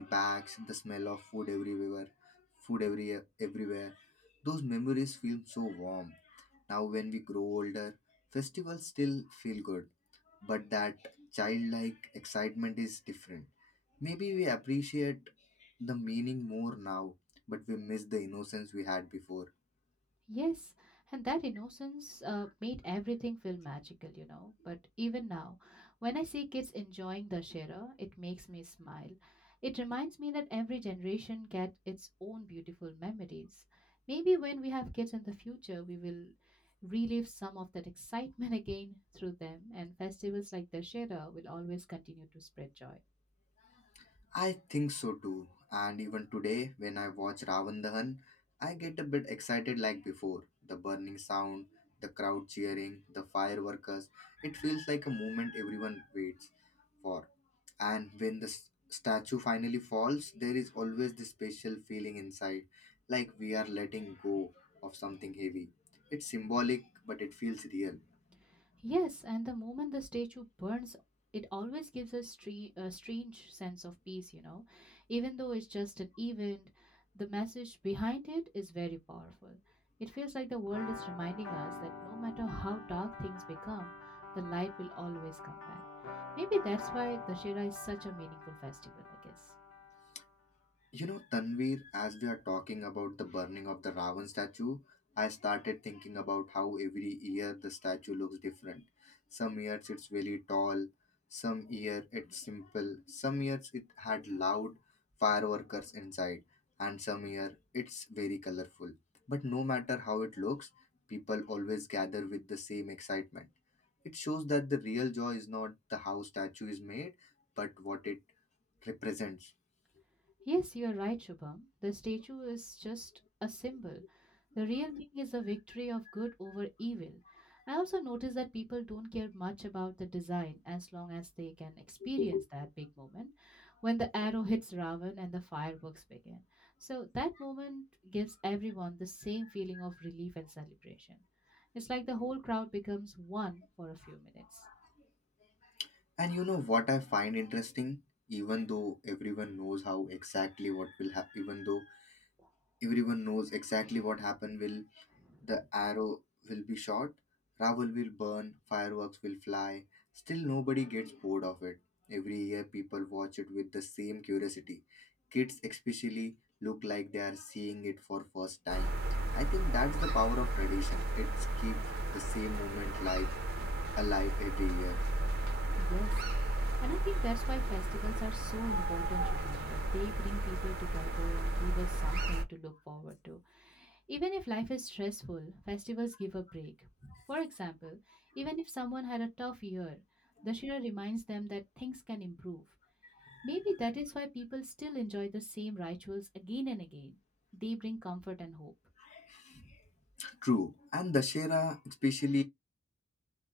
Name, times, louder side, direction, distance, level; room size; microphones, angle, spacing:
voice 1, 0.0-2.3 2.6-4.0 4.4-6.4 6.7-7.9 8.3-9.8 10.4-13.5 14.0-15.2 15.6-17.1 17.5-19.5 44.3-48.2 48.6-56.5 57.0-57.3 57.8-58.6 58.9-64.5 64.8-65.7 66.1-68.0 90.9-94.8 95.2-100.9 101.3-104.7 105.2-106.4 106.8-108.9 109.3-110.7 111.1-113.5 114.0-117.3 117.6-118.2 118.8-119.5 132.2-132.4 144.0-144.1 144.4-144.7 145.8-145.9 146.2-148.0 148.3-152.2 152.8-155.0 155.4-156.2 156.4-157.1 157.6-159.8 160.3-161.7 162.1-165.1 165.3-166.3 166.6-173.3 174.0-175.0 175.7-176.1 176.6-176.8 187.1-187.2 193.1-193.5 199.0-199.8 200.2-202.4, left 3 dB, 30° left, 0.6 m, -37 dB
voice 2, 20.3-33.5 34.1-36.3 36.8-43.0 68.8-71.0 71.3-79.6 80.0-83.9 84.4-85.8 86.4-89.4 120.5-123.1 123.4-124.0 124.6-141.2 141.7-144.6 155.3-155.5 175.8-176.2 176.6-186.7 187.0-188.0 188.4-190.0 190.4-192.6 193.4-197.2 197.6-198.7, equal, 5° right, 0.6 m, -40 dB
sound 1, 80.7-90.3, left 4 dB, 85° left, 0.7 m, -47 dB
sound 2, 168.7-182.4, right 1 dB, 50° right, 0.5 m, -33 dB
2.2 x 2.0 x 3.7 m
head